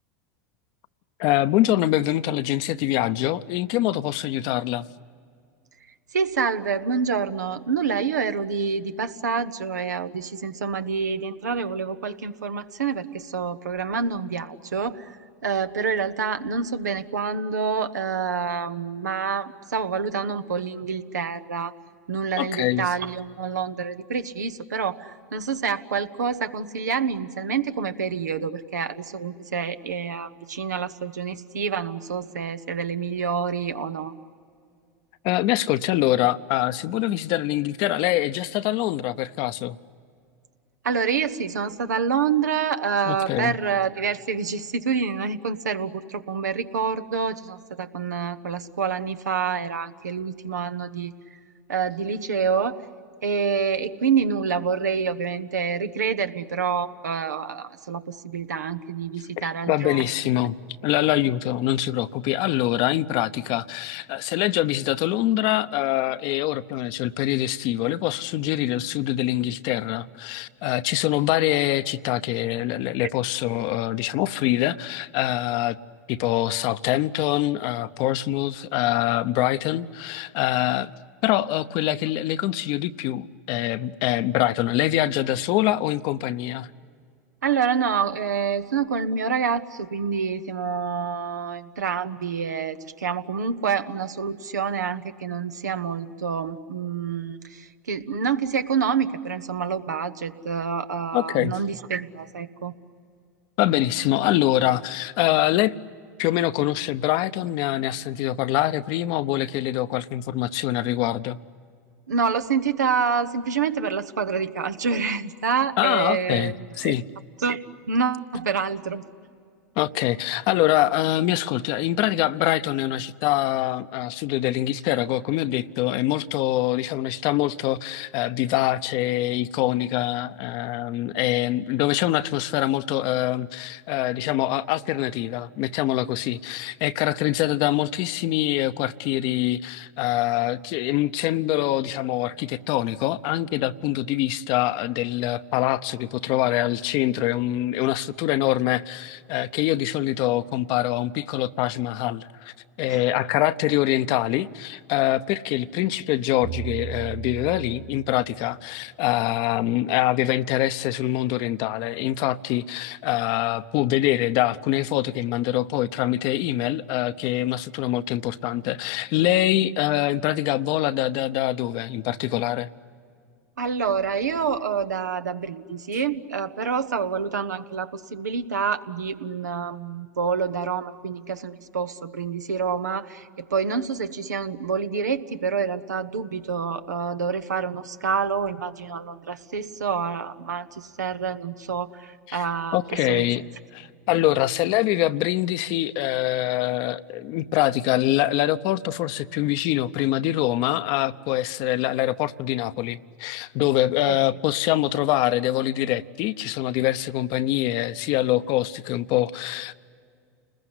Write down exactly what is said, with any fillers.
Eh, buongiorno e benvenuta all'agenzia di viaggio. In che modo posso aiutarla? Sì, salve, buongiorno. Nulla, io ero di, di passaggio e ho deciso insomma di, di entrare, volevo qualche informazione perché sto programmando un viaggio, eh, però in realtà non so bene quando, ehm, ma stavo valutando un po' l'Inghilterra, nulla nel Ok, dettaglio, non Londra di preciso, però non so se ha qualcosa a consigliarmi inizialmente come periodo, perché adesso comunque si è, è avvicina la stagione estiva, non so se, se è delle migliori o no. Eh, mi ascolti allora, eh, se vuole visitare l'Inghilterra, lei è già stata a Londra per caso? Allora, io sì, sono stata a Londra, Ok, eh, per diverse vicissitudini, non ne conservo purtroppo un bel ricordo. Ci sono stata con, con la scuola anni fa, era anche l'ultimo anno di, eh, di liceo e, e quindi nulla, vorrei ovviamente ricredermi, però eh, se ho la possibilità anche di visitare va altrove. benissimo, La- l'aiuto, non si preoccupi. Allora, in pratica, eh, se lei già ha visitato Londra, eh, e ora più o meno c'è il periodo estivo, le posso suggerire il sud dell'Inghilterra. Eh, ci sono varie città che le, le- le posso, eh, diciamo, offrire, eh, tipo Southampton, eh, Portsmouth, eh, Brighton. Eh, però, eh, quella che le le consiglio di più è, è Brighton. Lei viaggia da sola o in compagnia? Allora, no, eh, sono con il mio ragazzo, quindi siamo entrambi e cerchiamo comunque una soluzione anche che non sia molto, mm, che, non che sia economica, però insomma low budget, Ok. eh, non dispendiosa, ecco. Va benissimo. Allora, eh, lei più o meno conosce Brighton? Ne ha, ne ha sentito parlare prima o vuole che le do qualche informazione al riguardo? No, l'ho sentita semplicemente per la squadra di calcio in realtà, Ah, e... ok, sì. esatto, no, peraltro. Ok, allora eh, mi ascolti, in pratica Brighton è una città a sud dell'Inghilterra, co- come ho detto, è molto, diciamo, una città molto eh, vivace, iconica, ehm, e dove c'è un'atmosfera molto, ehm, eh, diciamo, a- alternativa, mettiamola così. È caratterizzata da moltissimi eh, quartieri, eh, che- un simbolo, diciamo, architettonico, anche dal punto di vista del palazzo che può trovare al centro, è un- è una struttura enorme eh, che io di solito comparo a un piccolo Taj Mahal, eh, a caratteri orientali, eh, perché il principe George che eh, viveva lì, in pratica, ehm, aveva interesse sul mondo orientale. Infatti, eh, può vedere da alcune foto che manderò poi tramite email, eh, che è una struttura molto importante. Lei, eh, in pratica, vola da, da da dove in particolare? Allora, io eh, da, da Brindisi, eh, però stavo valutando anche la possibilità di un um, volo da Roma, quindi in caso mi sposto Brindisi-Roma e poi non so se ci siano voli diretti, però in realtà dubito, eh, dovrei fare uno scalo, immagino a Londra stesso, a Manchester, non so, eh, che Ok, soluzione. allora se lei vive a Brindisi, eh, in pratica l- l'aeroporto forse più vicino prima di Roma, eh, può essere l- l'aeroporto di Napoli, dove eh, possiamo trovare dei voli diretti, ci sono diverse compagnie sia low cost che un po'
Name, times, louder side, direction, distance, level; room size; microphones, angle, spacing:
voice 1, 1.2-4.9 22.4-22.9 35.2-39.8 43.1-43.6 59.4-60.6 60.8-75.8 76.1-80.9 81.2-86.7 101.1-101.6 103.6-105.8 106.2-111.4 115.8-117.0 119.8-172.7 192.3-192.4 192.7-193.4 193.7-209.7, left 15 dB, 55° left, 0.8 m, -24 dB
voice 2, 6.1-15.2 15.4-21.7 22.1-34.1 40.8-51.1 51.7-52.8 53.2-60.3 87.4-102.7 112.1-116.9 117.4-117.6 117.9-119.0 152.9-153.0 173.6-193.3 204.1-204.2, right 6 dB, 90° right, 1.0 m, -27 dB
sound 1, 156.4-158.6, right 9 dB, 50° right, 1.9 m, -35 dB
29.5 x 21.0 x 9.7 m
hypercardioid pair, 95°, 9 cm